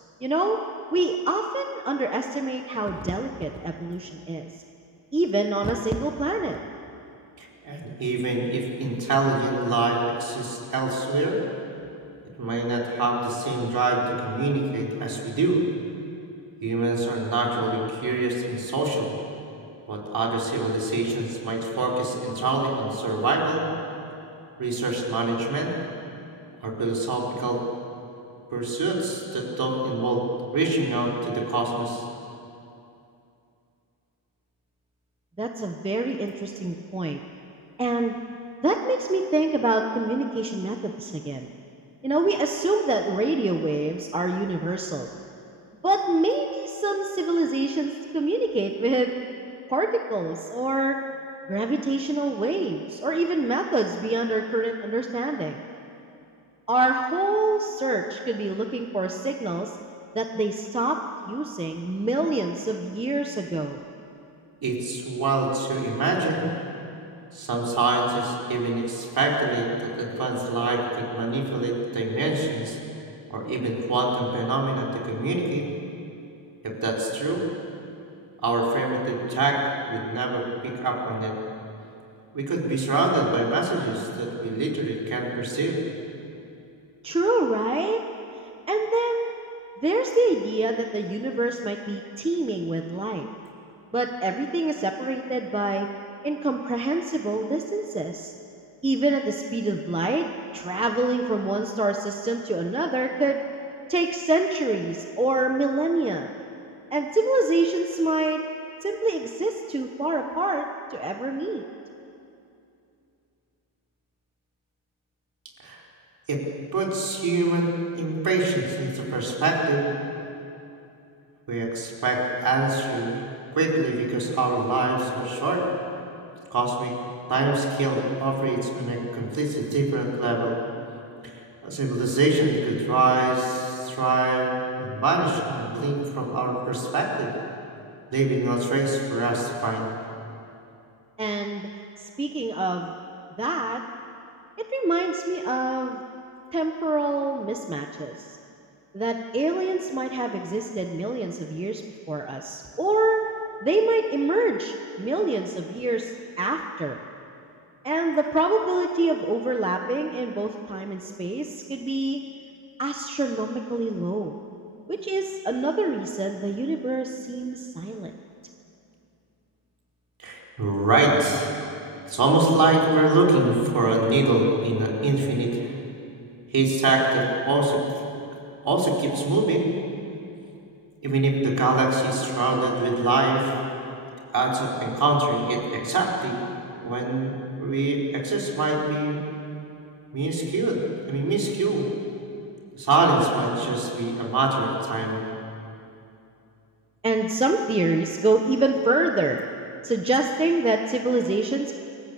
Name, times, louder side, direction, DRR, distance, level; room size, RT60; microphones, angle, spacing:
voice 1, 0.2-0.6 0.9-4.5 5.1-6.6 35.4-37.2 37.8-38.2 38.6-41.5 42.0-45.1 45.8-49.1 49.7-51.0 51.5-55.6 56.7-59.8 60.1-63.8 87.0-88.0 88.7-89.3 89.8-93.3 93.9-95.9 96.2-98.3 98.8-100.3 100.5-103.5 103.9-106.3 106.9-108.4 108.8-111.6 141.2-141.7 142.0-142.9 143.4-143.8 144.6-146.0 146.5-148.4 148.9-151.8 152.1-153.3 153.6-157.0 157.8-162.2 162.8-164.3 164.9-168.1 197.0-199.4 199.8-201.7, right 2 dB, 10° right, 4 dB, 1.0 m, -26 dB
voice 2, 7.4-11.4 12.4-15.7 16.6-19.1 19.9-23.7 24.6-25.7 26.6-27.6 28.5-30.2 30.5-32.0 64.6-66.5 67.3-72.8 73.3-75.7 76.6-77.4 78.4-79.6 79.9-81.3 82.3-85.8 115.6-115.8 116.3-116.4 116.7-119.9 121.5-123.2 123.5-125.6 126.5-126.9 127.3-130.6 131.2-131.3 131.6-137.3 138.1-139.9 170.2-171.5 172.1-175.8 176.5-177.8 178.6-179.7 181.0-183.6 184.3-186.4 186.7-187.3 187.6-189.2 190.1-190.8 191.1-191.9 192.8-195.3, right 2 dB, 45° right, -1 dB, 5.0 m, -24 dB
29.0 x 23.5 x 8.6 m, 2.7 s
wide cardioid pair, 170°, 50 cm